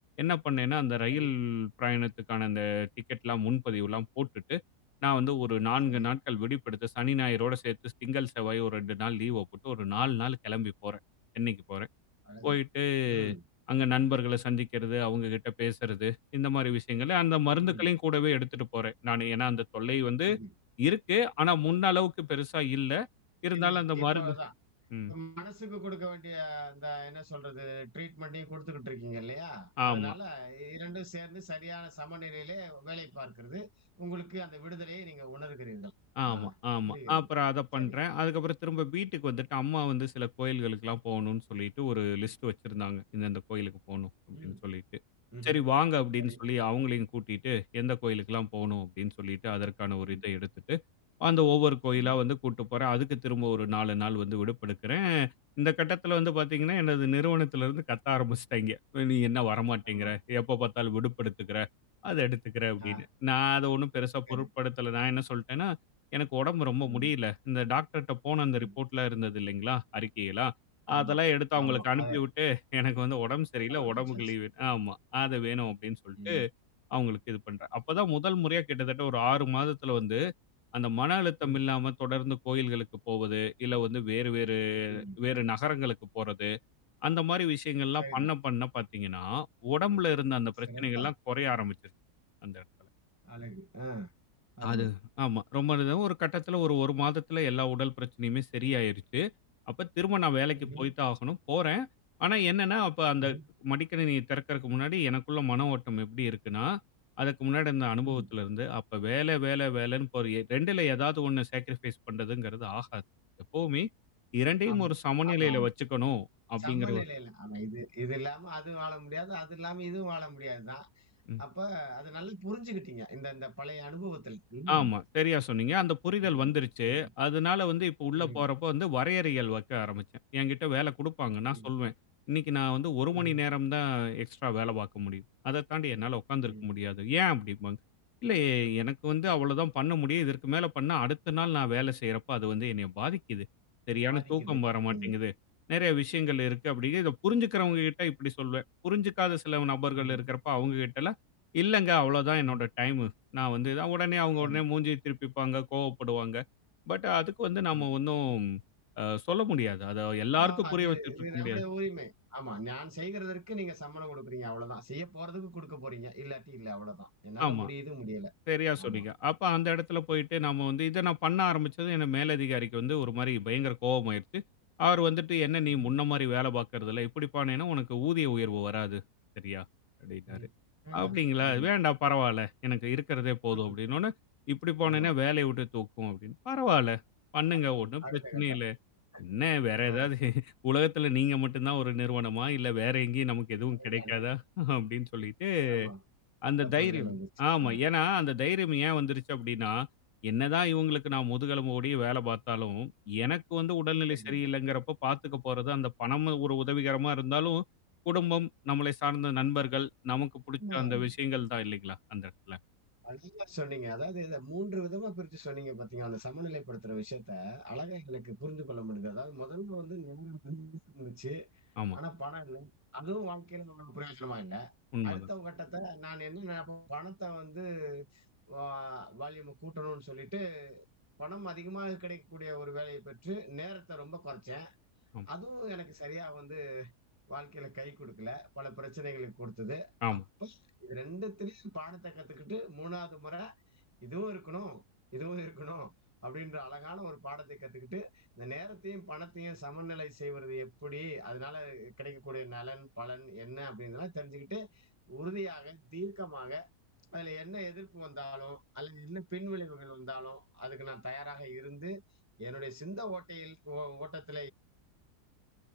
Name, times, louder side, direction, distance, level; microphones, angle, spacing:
voice 1, 0.2-4.6 5.0-11.0 11.4-11.9 12.4-13.3 13.7-20.4 20.8-23.1 23.4-24.3 24.9-25.1 29.8-30.1 36.2-44.8 45.4-50.8 51.2-61.7 62.0-65.8 66.1-70.5 70.9-76.5 76.9-80.3 80.7-86.6 87.0-91.7 92.4-92.6 94.6-99.3 99.7-101.9 102.2-103.4 103.6-106.8 107.2-113.0 113.5-113.9 114.3-117.0 121.3-121.4 124.7-130.0 130.3-131.9 132.3-137.8 138.2-143.5 143.9-145.3 145.7-151.2 151.5-156.4 156.9-158.6 159.0-161.0 161.3-161.6 167.4-167.7 168.5-174.4 174.8-179.0 179.4-179.6 180.0-180.5 180.9-184.1 184.5-187.0 187.3-188.8 189.2-195.9 196.4-199.9 200.2-207.6 208.1-212.6 221.8-222.0 224.9-225.2 235.1-235.3 240.0-240.2, left 10 dB, 65° left, 1.0 m, -30 dB
voice 2, 12.2-12.6 13.1-13.4 17.5-17.9 20.3-20.5 23.5-24.5 25.1-33.7 34.0-35.9 36.2-36.5 36.9-37.2 37.8-38.0 44.3-44.6 45.3-45.6 46.2-46.4 50.0-50.2 51.9-52.1 59.8-60.2 62.8-63.1 64.3-64.5 66.8-67.1 68.5-68.8 70.9-71.2 71.5-72.2 73.7-74.3 76.2-76.5 81.4-81.6 84.8-85.2 88.0-88.3 90.7-91.1 93.2-94.1 94.6-94.9 100.5-100.9 103.2-103.4 108.0-108.3 114.7-114.9 115.2-115.7 116.6-121.1 121.4-124.9 126.2-126.5 126.9-127.0 128.1-128.4 131.5-131.7 133.1-133.4 136.4-136.7 144.1-144.6 144.9-145.1 150.0-150.2 152.5-152.6 154.3-154.6 157.7-157.9 160.3-168.3 168.8-169.1 175.8-175.9 180.3-180.5 180.8-181.7 183.5-183.8 184.8-185.1 187.5-187.6 188.0-188.6 189.1-189.3 189.8-190.1 193.7-194.3 195.6-196.0 196.6-197.3 197.6-197.8 204.1-204.5 210.6-211.1 213.0-221.5 221.9-224.7 225.0-230.8 231.2-234.7 235.3-236.9 237.3-243.6 244.0-244.8 245.1-245.9 246.2-256.7 257.1-262.0 262.4-264.5, equal, 20° right, 0.4 m, -41 dB
omnidirectional pair, 1.7 m